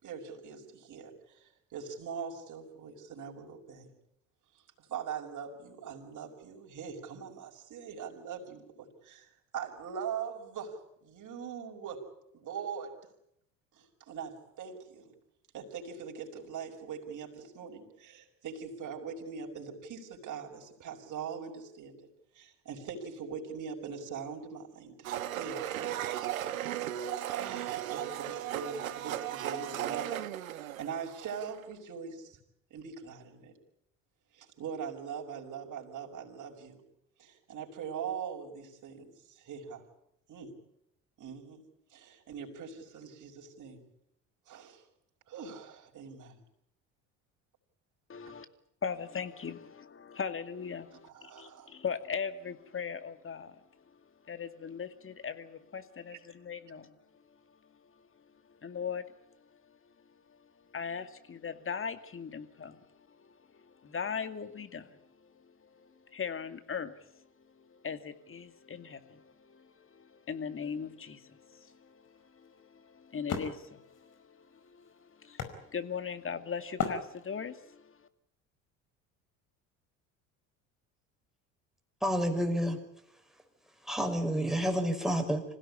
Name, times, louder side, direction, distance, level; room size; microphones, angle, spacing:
voice 1, 0.0-3.9 4.5-13.1 13.7-15.1 15.5-22.0 22.3-26.7 27.1-30.2 30.8-32.4 32.7-33.6 34.3-36.8 37.2-39.8 40.3-40.5 41.2-41.6 41.9-43.8 44.5-44.8 45.3-46.4 50.9-51.7 56.1-56.2, right 6 dB, 45° right, 6.0 m, -42 dB
Domestic sounds home sounds, 25.0-31.6, right 12 dB, 85° right, 1.2 m, -36 dB
voice 2, 48.1-48.5 48.8-53.6 54.3-57.0 58.5-59.2 60.1-60.4 60.7-67.2 67.6-78.1, left 6 dB, 30° left, 2.4 m, -40 dB
Wood, 71.5-76.2 76.8-77.7, left 6 dB, 50° left, 5.0 m, -39 dB
voice 3, 82.0-82.8 83.9-85.4, equal, ahead, 5.6 m, -29 dB
26.0 x 16.5 x 10.0 m
hypercardioid pair, 65°, 41 cm